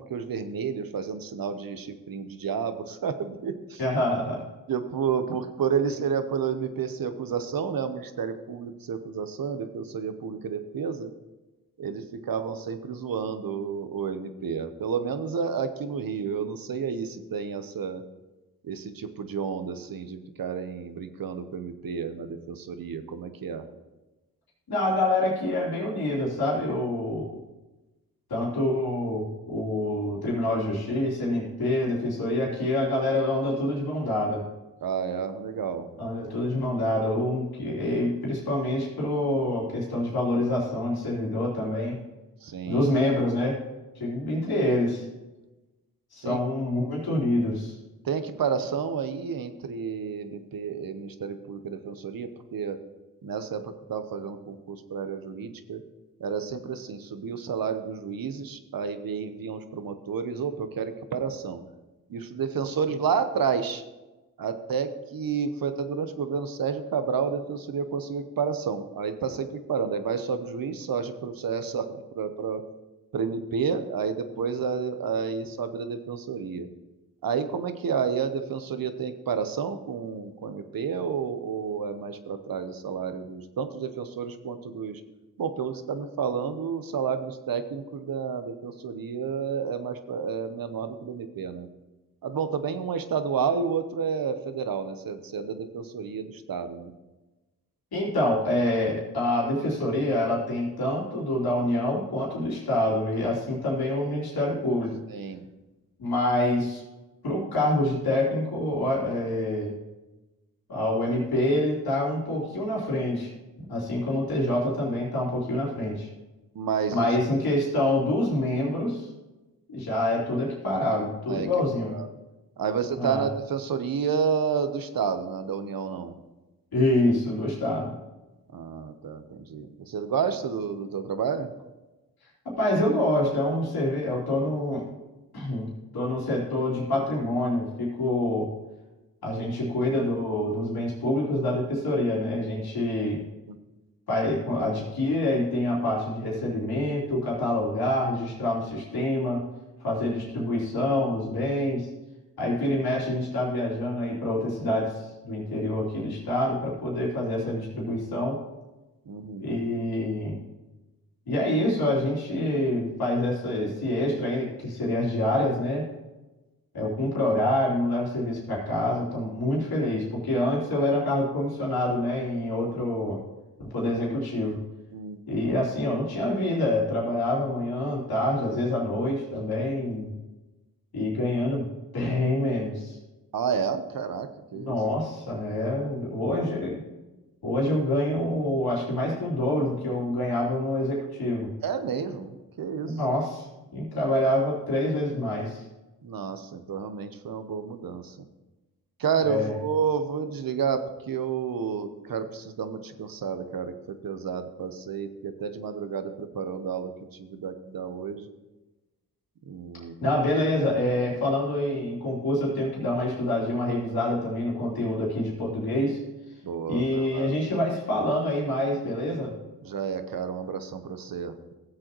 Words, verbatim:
os vermelhos fazendo sinal de chifrinho de diabo, sabe? Tipo, por, por ele ser pelo M P C acusação, né? O Ministério Público ser acusação, a Defensoria Pública e Defesa, eles ficavam sempre zoando o, o M P. Pelo menos aqui no Rio. Eu não sei aí se tem essa, esse tipo de onda, assim, de ficarem brincando com o M P na Defensoria. Como é que é? Não, a galera aqui é bem unida, sabe? O, tanto o, o Tribunal de Justiça, M P, Defensoria, aqui a galera anda tudo de mão dada. Ah, é? Legal. Anda tudo de mão dada. O, que, principalmente para questão de valorização de servidor também. Sim. Dos membros, né? Entre eles. São Sim. muito unidos. Tem equiparação aí entre M P, Ministério Público e Defensoria, porque nessa época que eu estava fazendo concurso para a área jurídica, era sempre assim, subia o salário dos juízes, aí vinham os promotores, opa, eu quero equiparação. E os defensores lá atrás, até que foi até durante o governo Sérgio Cabral, a Defensoria conseguiu equiparação. Aí está sempre equiparando, aí vai, sobe o juiz, sobe para o C S, sobe para M P, aí depois aí sobe da Defensoria. Aí como é que é? Aí a Defensoria tem equiparação com, com o M P ou, ou é mais para trás o salário dos tanto dos defensores quanto dos... Bom, pelo que você está me falando, o salário dos técnicos da Defensoria é, mais, é menor do que do M P, né? Ah, bom, também um é estadual e o outro é federal, né? Você é da Defensoria do Estado, né? Então, é, a Defensoria, ela tem tanto do, da União quanto do Estado, e assim também o Ministério Público. Sim. Mas, para o cargo de técnico, é, o M P está um pouquinho na frente, assim como o T J também está um pouquinho na frente. Mas, Mas em questão dos membros, já é tudo equiparado, tudo é igualzinho. Equiparado. Aí você está ah. na Defensoria do Estado, né? Da União não. Isso, do Estado. Ah, tá, entendi. Você gosta do, do teu trabalho? Rapaz, eu gosto. É um serviço. Eu tô no, tô no setor de patrimônio. Fico, a gente cuida do, dos bens públicos da Defensoria, né? A gente vai, adquire e tem a parte de recebimento, catalogar, registrar no sistema, fazer distribuição dos bens. Aí, vira e mexe, a gente está viajando aí para outras cidades do interior aqui do estado para poder fazer essa distribuição. Uhum. E, e é isso, a gente faz essa, esse extra aí, que seria as diárias, né? Eu cumpro horário, não levo serviço para casa, estou muito feliz, porque antes eu era cargo comissionado, né, em outro, no Poder Executivo. E assim, eu não tinha vida, eu trabalhava manhã, tarde, às vezes à noite também, e ganhando bem menos. Ah, é? Caraca. Que Nossa, é. Hoje, hoje eu ganho, acho que mais que o dobro do que eu ganhava no Executivo. É mesmo? Que isso? Nossa, e trabalhava três vezes mais. Nossa, então realmente foi uma boa mudança. Cara, é. eu vou, vou desligar porque eu, cara, preciso dar uma descansada, cara, que foi pesado. Passei, fiquei até de madrugada preparando a aula que eu tive que dar hoje. Não, beleza. É, falando em concurso, eu tenho que dar uma estudadinha, uma revisada também no conteúdo aqui de português. Boa, e boa. A gente vai se falando aí mais, beleza? Já é, cara. Um abração pra você.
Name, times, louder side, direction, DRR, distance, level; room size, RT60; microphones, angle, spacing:
voice 1, 0.0-3.8 4.7-11.1 11.8-18.0 18.6-23.7 34.8-35.9 42.4-42.9 46.2-46.4 48.0-52.8 53.2-55.8 56.2-61.6 62.1-63.8 64.4-72.6 73.1-76.7 77.2-85.0 85.4-91.7 92.2-96.9 105.1-105.4 116.5-117.2 121.3-121.5 121.9-122.1 122.6-126.1 128.5-131.5 143.5-143.6 159.1-159.5 174.9-175.2 183.3-184.8 191.6-192.9 196.0-198.3 199.0-208.3 209.5-210.1 216.4-217.3 219.6-221.4, right 6 dB, 70° right, 10 dB, 0.9 m, -30 dB
voice 2, 3.8-4.4 24.7-27.4 28.3-34.5 36.0-42.0 42.7-43.6 43.9-45.1 46.1-47.7 97.9-104.9 106.0-106.8 107.2-109.7 110.7-113.3 113.7-116.1 116.9-119.1 119.7-122.0 123.0-123.2 126.7-127.9 132.4-134.8 135.3-138.5 139.2-143.2 144.1-149.5 149.8-151.9 152.4-158.4 159.4-160.4 161.2-165.9 166.7-173.2 173.6-174.6 175.3-180.1 180.9-183.0 184.5-186.8 187.4-191.5 192.8-195.6 199.2-199.6 210.0-216.0 216.7-219.4, left 1 dB, 90° left, -5 dB, 3.4 m, -26 dB
15.5 x 7.7 x 3.1 m, 1.1 s
cardioid pair, 50°, 36 cm